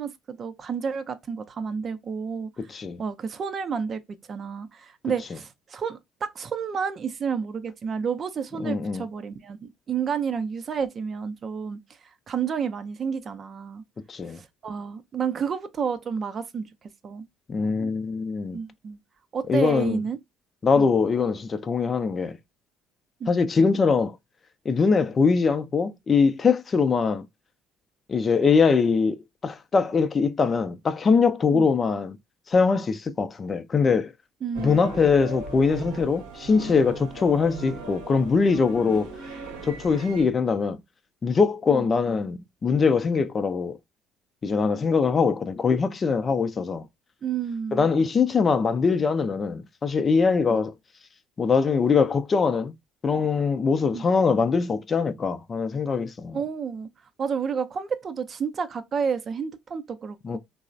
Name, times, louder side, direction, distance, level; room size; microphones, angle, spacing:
voice 1, 0.0-2.5 3.0-11.8 12.3-13.8 14.3-16.7 17.0-17.3 17.8-17.9 18.5-19.0 19.3-20.2 20.8-20.9 23.2-23.3 31.5-31.7 34.4-34.8 41.7-41.9 47.2-47.9 50.5-50.6 53.9-54.0 56.3-56.9 57.2-60.4, right 6 dB, 45° right, 0.5 m, -30 dB
voice 2, 2.7-3.0 8.6-9.1 14.1-14.4 17.5-18.6 19.5-20.0 20.6-22.4 23.3-24.2 24.7-27.3 28.1-32.2 32.5-34.1 34.6-39.1 39.6-40.8 41.2-43.8 44.4-46.8 47.7-50.7 51.4-52.7 53.0-56.4 60.2-60.4, left 5 dB, 35° left, 0.4 m, -22 dB
sound 1, 34.5-40.2, right 3 dB, 80° right, 0.7 m, -38 dB
3.0 x 2.0 x 2.4 m
hypercardioid pair, 55°, 0 cm